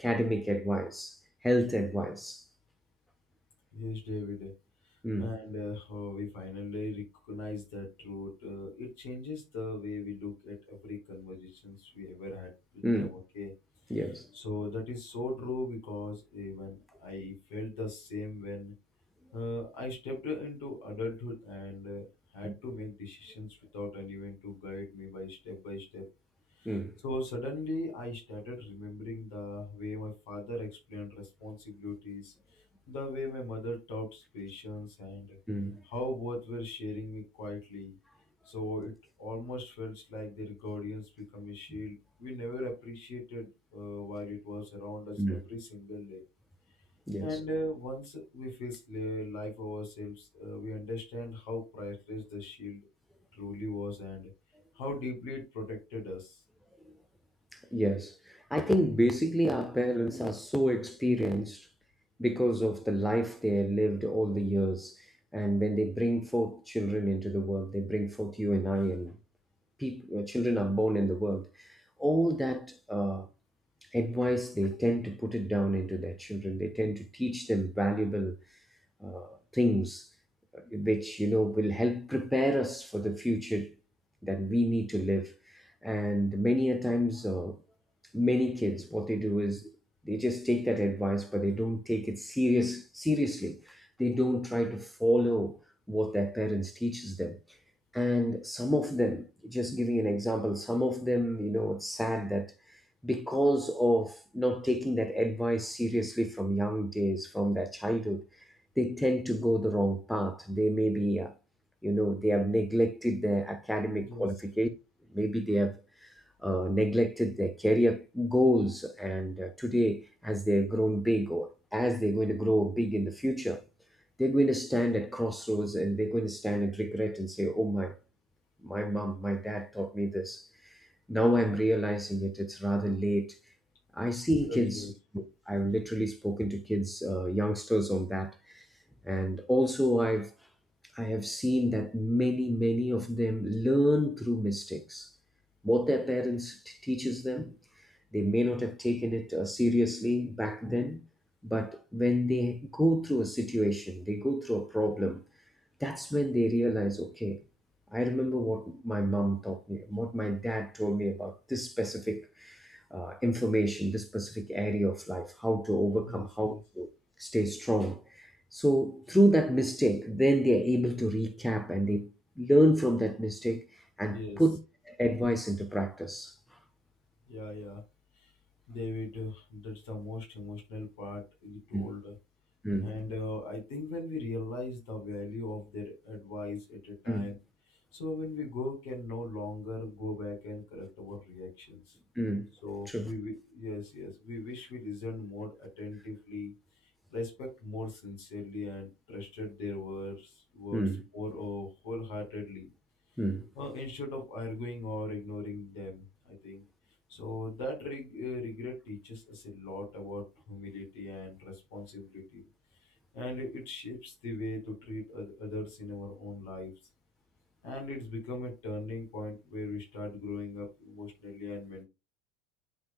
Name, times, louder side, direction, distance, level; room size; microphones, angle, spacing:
voice 1, 0.0-2.4 5.0-5.3 12.8-13.1 13.9-14.3 22.4-22.5 26.6-26.9 35.5-35.8 45.2-45.4 47.1-47.4 57.5-61.7 62.2-69.2 69.8-73.3 73.9-78.3 79.0-80.1 80.5-83.7 84.2-87.6 88.1-89.7 90.0-95.6 95.9-97.4 97.9-108.5 108.8-111.3 111.8-114.7 115.1-115.7 116.0-116.1 116.4-123.6 124.2-128.0 128.6-130.8 131.1-133.4 133.9-138.7 139.0-140.3 140.9-145.1 145.6-147.5 148.1-151.0 151.4-155.2 155.8-157.4 157.9-166.9 167.2-174.6 174.8-176.6 181.7-181.9 182.6-182.9 187.1-187.3 192.2-192.5 192.9-193.1 200.7-201.0 203.2-203.5, equal, 5° left, 1.0 m, -29 dB
voice 2, 3.7-4.5 5.2-13.5 14.3-18.7 19.3-22.1 22.3-26.0 26.6-26.8 27.0-32.3 32.9-35.4 35.8-37.9 38.4-38.9 39.2-46.2 47.2-52.8 53.3-54.3 54.7-56.4 113.9-114.3 134.4-134.9 166.0-166.6 174.1-174.4 177.3-177.8 178.2-178.3 178.7-182.1 182.8-187.3 187.9-191.9 192.6-196.5 197.1-200.8 201.1-202.7 203.5-206.6 207.1-212.4 213.1-216.7 217.6-221.8, left 2 dB, 60° left, 4.5 m, -39 dB
11.0 x 5.3 x 2.2 m
figure-of-eight pair, 70°, 0 cm